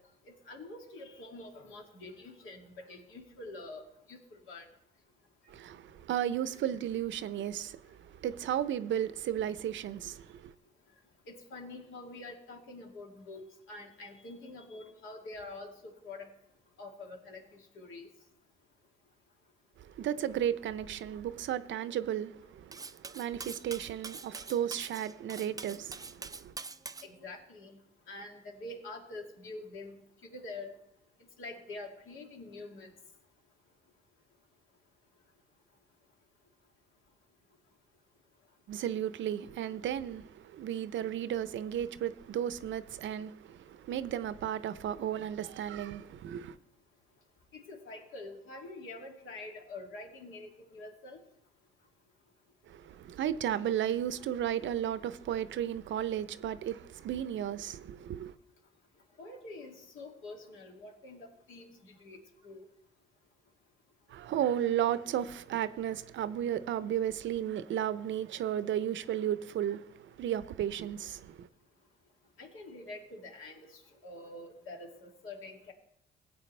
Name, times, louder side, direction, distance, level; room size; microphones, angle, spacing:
voice 1, 0.5-3.8 4.1-4.7 11.3-13.4 13.7-15.7 16.0-16.3 16.8-17.4 17.7-18.1 27.0-27.8 28.1-30.0 30.2-30.7 31.4-32.9 47.5-51.2 59.2-61.7 62.0-62.7 72.4-73.7 74.0-75.7, left 2 dB, 70° left, 2.5 m, -46 dB
voice 2, 5.5-10.5 19.8-26.5 38.7-46.5 52.7-58.3 64.1-71.5, right 10 dB, 65° right, 0.6 m, -34 dB
Cutlery silverware, 22.7-27.1, right 4 dB, 15° right, 0.5 m, -44 dB
17.0 x 8.5 x 3.3 m
cardioid pair, 80°, 21 cm